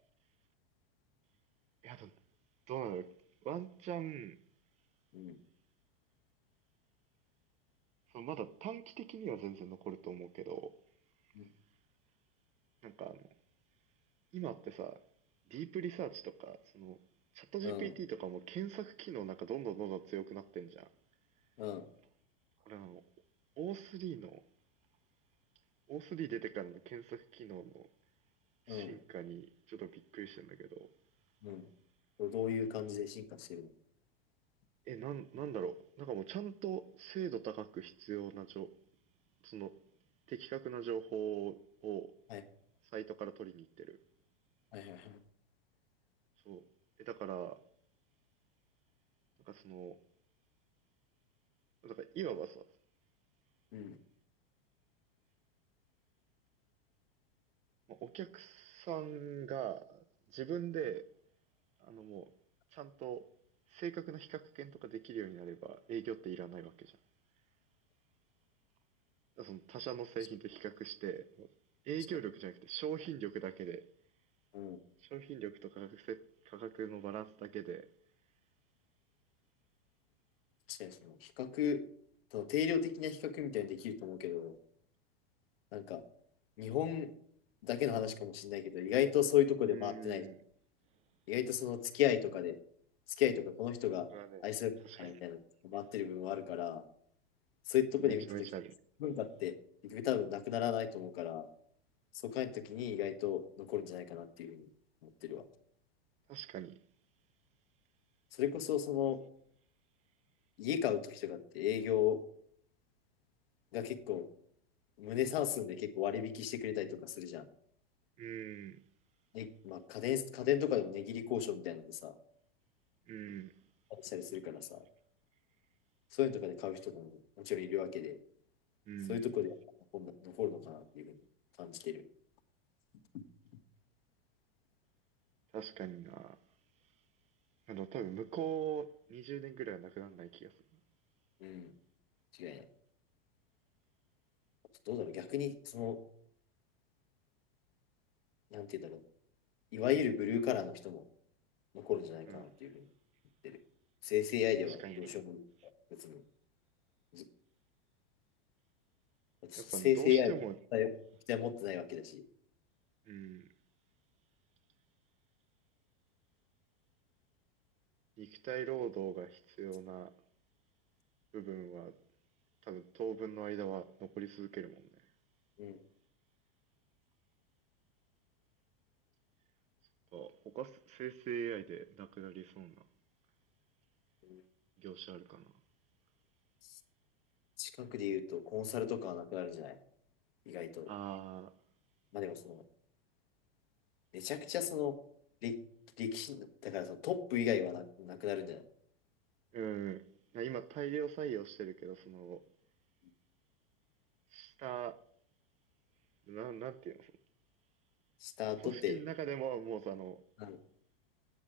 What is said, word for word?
いや、ど、どうなの？ワンチャン、うん。そのまだ短期的には全然残ると思うけど、うん。なんかあの、今ってさ、ディープリサーチとか、その、チャット うん。ジーピーティー とかも検索機能なんかどんどんどんどん強くなってんじゃん。うん。これあの、オースリー の、オースリー 出てからの検索機能の進うん。化にちょっとびっくりしてんだけど、うん。これどういう感じで進化してるの？え、なん、なんだろう。なんかもうちゃんと精度高く必要な情、その、的確な情報をはい。サイトから取りに行ってる。はいはいはい。そう。え、だから、なんかその、だからいわばさ、うん。まあお客さんが自分で、あのもう、ちゃんと正確な比較検とかできるようになれば営業っていらないわけじゃん。だからその他社の製品と比較して、営業確かに。力じゃなくて商品力だけで、うん。商品力と価格せ、価格のバランスだけで、確かにその比較、その定量的な比較みたいにできると思うけど、なんか、日本だけの話かもしれないけど、意外とそういうとこうで回ってないじゃん。ーん、意外とその付き合いとかで、付き合いとかこの人がまあね、愛する確かに。からみたいなの回ってる部分はあるから、そういうとこでめ見たときに、ちゃめちゃある。文化って結局多分なくならないと思うから、そう考えたときに意外と残るんじゃないかなっていうふうに思ってるわ。確かに。それこそその家買うときとかって営業が結構胸算数で結構割引してくれたりとかするじゃん。うーん、ね、まあ家電、家電とかでも値切り交渉みたいなのでさ、うん、あったりするからさ、そういうのとかで買う人ももちろんいるわけで、うん。そういうところで残る残るのかなっていうふうに感じてる。確かにな。あの、多分向こうにじゅうねんぐらいはなくならない気がする。うん。違いない。どうだろう、逆に、その、なんて言うんだろう。いわゆるブルーカラーの人も残るんじゃないかなっうん。ていうふうに言ってる。生成 エーアイ では確かにね。どうしようもない。別に。ずやっぱ生成 どうして エーアイ も、は期待持ってないわけだし。うん、肉体労働が必要な部分は多分当分の間は残り続けるもんね。うん。あ、他生成 エーアイ でなくなりそうな業種あるかな。近くで言うと、コンサルとかはなくなるんじゃない？意外と。あまあでもその、めちゃくちゃその、れ歴史、だからそのトップ以外はな、なくなるんじゃない？ー、うん。今大量採用してるけど、その、下、な、なんていうの、その、組織のスタートって、中でももうあの、うん。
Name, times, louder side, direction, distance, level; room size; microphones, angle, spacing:
voice 1, 2.7-3.1 3.4-4.4 8.1-10.7 12.8-13.2 14.3-15.0 15.5-17.0 17.3-20.9 22.7-23.0 23.6-24.4 25.9-27.9 28.7-30.9 34.9-38.7 39.4-39.7 40.3-42.1 42.9-44.0 46.5-46.6 47.0-47.6 49.5-50.0 51.8-52.6 57.9-61.1 61.8-62.3 62.7-63.3 63.7-66.9 69.4-71.5 71.9-73.8 75.0-76.2 76.5-77.9 89.6-90.4 94.1-94.5 94.8-95.1 98.0-98.7 106.3-106.8 118.2-118.8 123.1-123.5 128.9-129.3 135.5-136.4 137.7-140.5 152.2-152.4 154.6-155.2 159.6-160.6 163.1-163.5 168.2-170.1 171.3-172.0 172.6-174.9 180.1-182.8 184.8-185.5 190.9-191.5 199.5-200.0 200.3-202.4 204.3-205.0 206.3-207.1 208.6-210.2, right 10 dB, 25° right, 0.4 m, -42 dB
voice 2, 32.2-33.7 42.3-42.4 44.7-45.2 53.7-54.0 74.5-74.8 80.7-81.8 82.3-84.6 85.7-86.0 86.6-87.1 87.6-90.3 91.3-92.6 93.1-94.1 94.4-94.7 95.0-95.4 95.6-96.8 97.7-98.3 99.0-99.5 99.8-101.5 102.2-104.7 105.0-105.4 108.3-109.2 110.6-112.2 113.7-114.3 115.0-117.5 119.3-122.2 123.9-124.8 126.1-128.2 129.1-129.6 129.9-131.2 131.6-132.0 141.4-141.7 142.4-142.6 144.9-146.0 148.5-149.0 149.7-151.0 151.7-152.8 153.4-153.6 154.0-155.4 156.0-156.2 157.1-157.2 159.5-160.3 160.7-160.9 161.3-162.2 175.6-175.8 184.2-184.4 186.7-186.8 187.6-189.8 190.5-190.9 192.1-192.6 194.1-195.0 195.4-195.6 196.0-198.6 208.2-209.0 210.4-210.6, left 10 dB, 75° left, 1.3 m, -35 dB
9.0 x 8.5 x 4.9 m
supercardioid pair, 125°, 30 cm